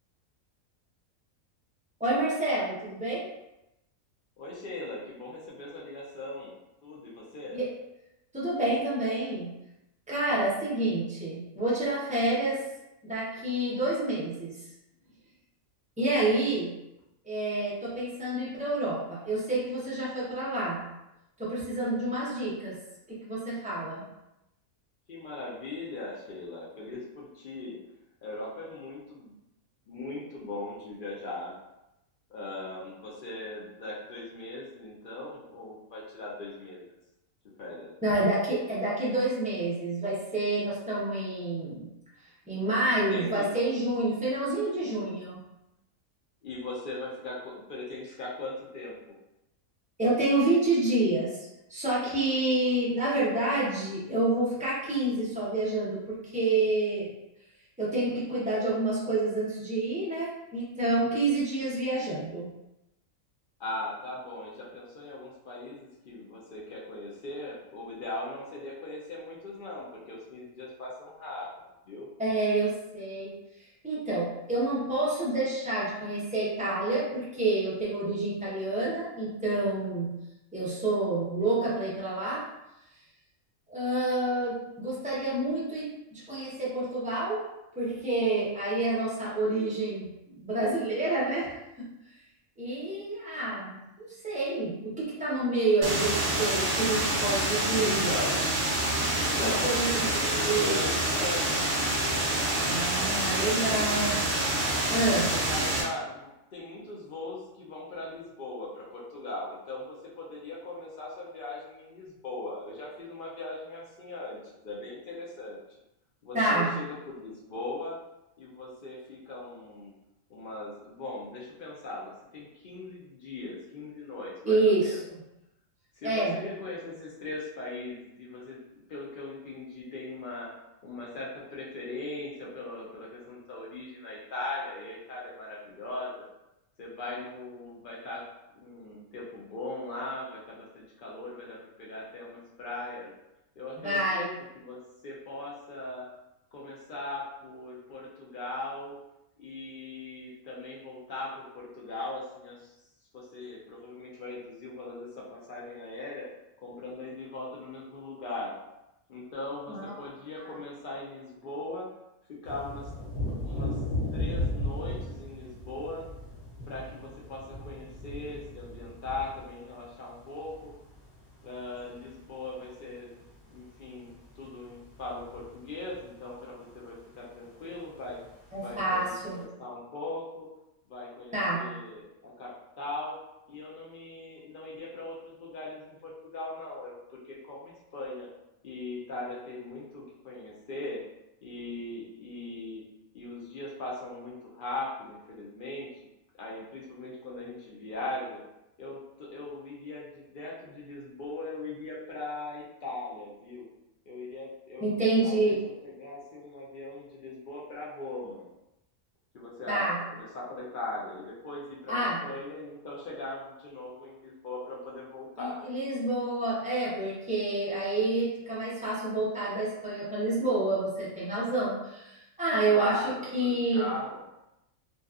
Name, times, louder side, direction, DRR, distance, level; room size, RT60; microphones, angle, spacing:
voice 1, 2.0-3.3 7.5-7.7 8.3-9.5 10.1-12.6 13.0-14.6 16.0-16.7 17.2-20.8 21.4-22.8 23.1-24.0 38.0-41.9 42.5-45.4 50.0-51.3 51.7-57.1 57.8-62.5 72.2-73.3 73.8-80.1 80.5-82.4 83.7-87.4 87.8-90.1 90.4-91.9 92.6-98.1 99.0-99.1 99.6-100.8 102.5-104.3 104.9-105.3 116.3-116.8 124.4-125.0 126.0-126.4 143.8-144.4 159.7-159.9 178.5-179.4 181.3-181.7 204.8-205.6 209.7-210.0 211.9-212.2 215.4-223.0 223.3-223.9, right 2 dB, 10° right, -7 dB, 0.3 m, -28 dB
voice 2, 4.4-6.6 6.8-7.6 25.1-27.8 28.2-29.3 29.9-31.5 32.3-36.9 37.6-37.9 43.0-43.5 46.4-49.0 63.6-71.5 71.9-72.1 97.7-98.4 99.1-104.0 105.1-115.6 116.2-118.0 118.4-119.9 120.3-125.0 125.9-128.6 128.9-130.5 130.8-136.3 136.8-138.3 138.5-143.1 143.6-144.3 144.5-146.1 146.5-148.9 149.4-152.7 153.1-156.3 156.6-158.5 159.1-161.9 162.4-162.9 163.2-163.8 164.1-166.1 166.6-170.7 171.4-173.2 173.5-178.2 178.6-180.5 180.9-183.1 183.5-188.3 188.6-191.0 191.4-192.8 193.1-195.9 196.4-198.4 198.8-203.7 204.1-208.5 209.3-215.6 222.7-224.2, left 2 dB, 75° left, -4 dB, 0.4 m, -39 dB
sound 1, 95.8-105.8, right 1 dB, 55° right, 0.7 m, -27 dB
sound 2, 162.4-177.2 177.4-177.5 177.7-179.4, left 1 dB, 55° left, 0.9 m, -37 dB
2.7 x 2.3 x 2.3 m, 0.90 s
omnidirectional pair, 1.5 m